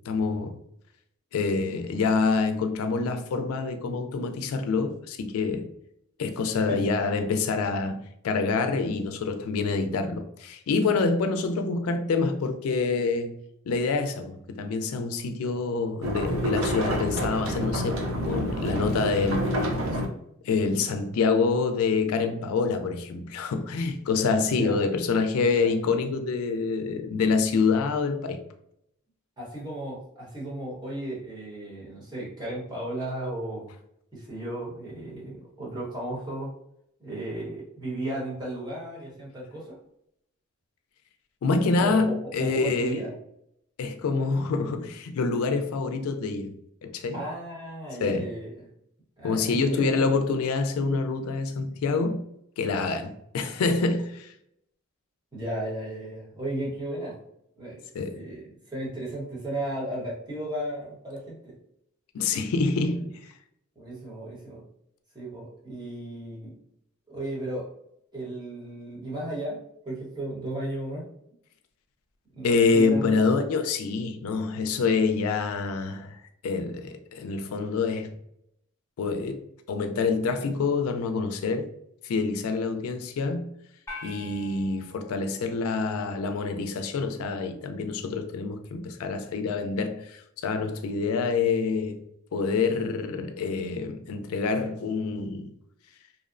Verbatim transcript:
Estamos, eh, ya encontramos la forma de cómo automatizarlo, así que es cosa ya de empezar a cargar y nosotros también editarlo. Y bueno, después nosotros buscar temas, porque la idea es esa, pues, que también sea un sitio de, de la ciudad pensado hacer, no sé, pues, con la nota del el Santiago de Karen Paola, por ejemplo, cosas así, o de Ya. personajes icónicos de, de la ciudad o del país. Así como, así como, oye, eh, no sé, Karen Paola o qué sé yo, eh, otro famoso eh, vivían en tal lugar y hacían tal cosa. O más que O, nada, o- o cómo fue su vida. eh, es como los lugares favoritos de ella, ¿cachai? Ah, ya, ya, Sí. ya. Como Ah, si ellos tuvieran la entiendo. oportunidad de hacer una ruta de Santiago, que la hagan. Ya, ya, ya, ya. Oye, qué, qué buena. Eh, Sí. eh, suena interesante, suena atractivo para la gente. Sí. Buenísimo, buenísimo. Sí, po. Y, oye, pero, el, y más allá, por ejemplo, dos años más, no tiene Eh, para dos como, años, sí, no, eso es ya, eh, en el fondo es pues, aumentar el tráfico, darnos a conocer, fidelizar a la audiencia y fortalecer la, la monetización, o sea, y también nosotros tenemos que empezar a salir a vender. O sea, nuestra idea es poder eh, entregar un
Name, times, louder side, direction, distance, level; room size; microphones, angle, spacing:
voice 1, 0.1-0.6 1.3-5.7 6.2-13.4 13.7-19.7 20.4-28.4 41.4-43.0 43.8-47.2 48.0-48.3 49.2-52.2 52.6-54.3 57.9-58.2 62.1-63.2 72.4-78.1 79.0-79.4 79.7-81.7 82.0-83.5 84.0-92.0 92.3-95.5, left 4 dB, 85° left, 0.3 m, -26 dB
sound 1, 16.0-20.0, equal, 75° right, 0.5 m, -28 dB
voice 2, 24.5-24.9 25.5-25.8 29.4-33.7 34.1-36.5 37.0-39.8 41.8-43.2 47.1-48.5 49.2-50.0 55.3-57.2 57.6-57.8 58.1-61.6 63.7-64.6 65.1-66.6 67.1-67.7 68.1-71.0 72.3-73.3, right 1 dB, 20° right, 0.9 m, -35 dB
sound 2, 83.9-86.4, left 2 dB, 10° left, 0.6 m, -45 dB
2.6 x 2.0 x 2.4 m
head